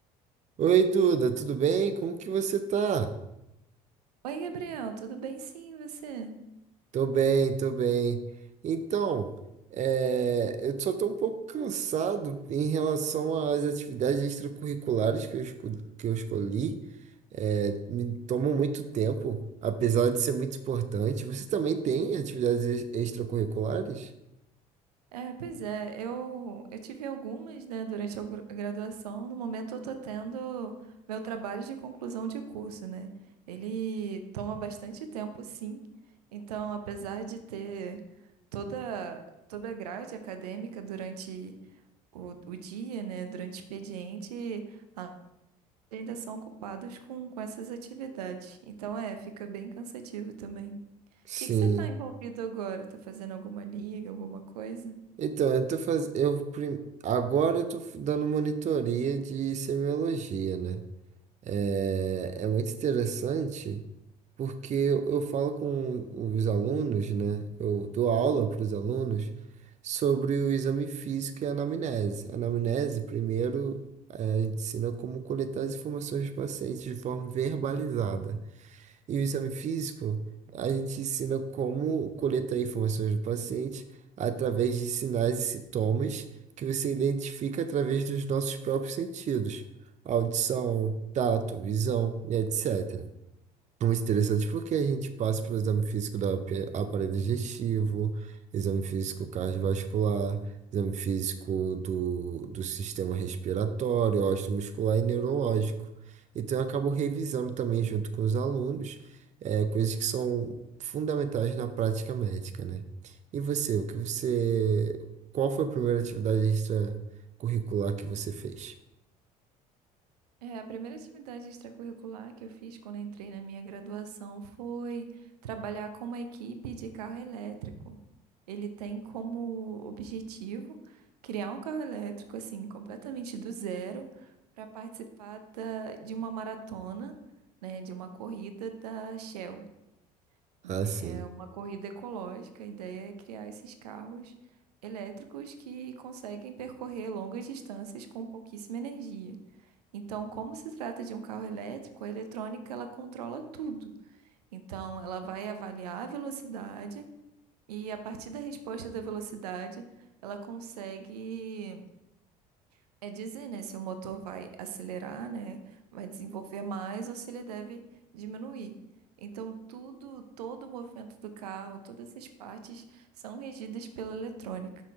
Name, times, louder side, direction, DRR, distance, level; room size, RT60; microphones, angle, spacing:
voice 1, 0.6-3.1 6.9-8.2 8.6-9.3 9.7-16.8 17.3-24.1 51.3-51.9 55.2-60.8 61.4-63.8 64.4-69.3 69.8-73.8 74.1-80.2 80.5-83.8 84.2-86.2 86.6-89.6 90.1-93.1 93.8-100.4 100.7-105.7 106.3-109.0 109.4-115.0 115.3-117.0 117.4-118.7 140.7-141.2, right 7 dB, 35° right, 10 dB, 0.6 m, -29 dB
voice 2, 4.2-6.4 25.1-33.1 33.5-35.8 36.3-38.0 38.5-39.2 39.5-41.5 42.1-45.1 45.9-50.8 51.4-54.9 120.4-128.0 128.5-137.1 137.6-139.6 140.6-144.3 144.8-154.2 154.5-157.1 157.7-159.8 160.2-161.8 163.0-167.8 168.1-168.8 169.2-174.7, right 6 dB, 75° right, 8 dB, 0.8 m, -38 dB
6.1 x 5.7 x 4.6 m, 0.89 s
figure-of-eight pair, 60°, 20 cm